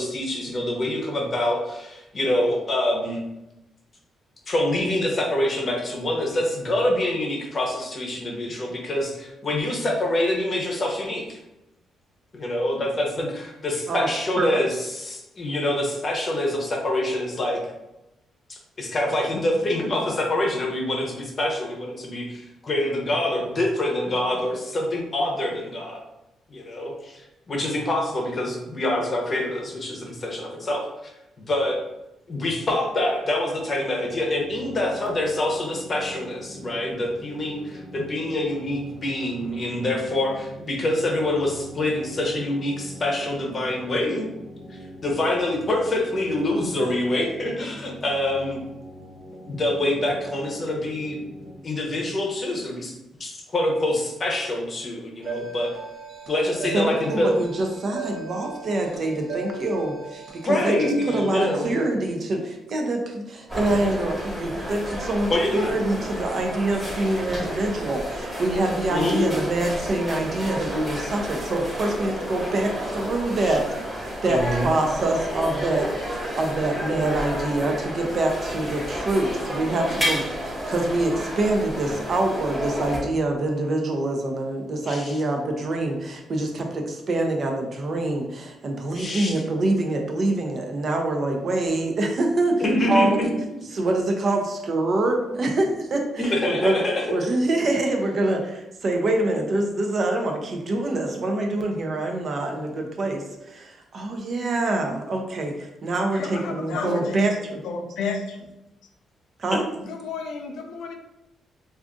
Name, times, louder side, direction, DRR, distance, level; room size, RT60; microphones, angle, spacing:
voice 1, 0.0-3.2 4.5-11.4 12.3-17.6 18.5-26.0 26.5-31.1 31.4-31.8 32.3-44.3 44.7-48.6 49.5-51.2 51.6-55.7 56.3-57.4 60.4-61.7 65.3-66.1 68.9-69.3 73.4-73.6 74.2-74.7 84.8-85.2 88.9-89.3 92.6-93.3 96.2-97.0 109.5-109.6, left 1 dB, 35° left, 0 dB, 0.7 m, -26 dB
sound 1, 33.8-51.6, equal, 60° right, 1.0 m, -43 dB
sound 2, 55.2-61.9, right 5 dB, 90° right, 0.6 m, -38 dB
voice 2, 56.7-73.7 74.2-93.4 93.7-96.8 97.1-107.6 109.4-109.6, right 2 dB, 45° right, 2 dB, 0.5 m, -25 dB
sound 3, 63.5-83.0, equal, 15° right, 1.0 m, -31 dB
voice 3, 106.0-107.2 107.6-108.4 109.8-110.9, left 4 dB, 85° left, 4 dB, 0.5 m, -31 dB
2.5 x 2.4 x 3.6 m, 0.92 s
cardioid pair, 125°, 0 cm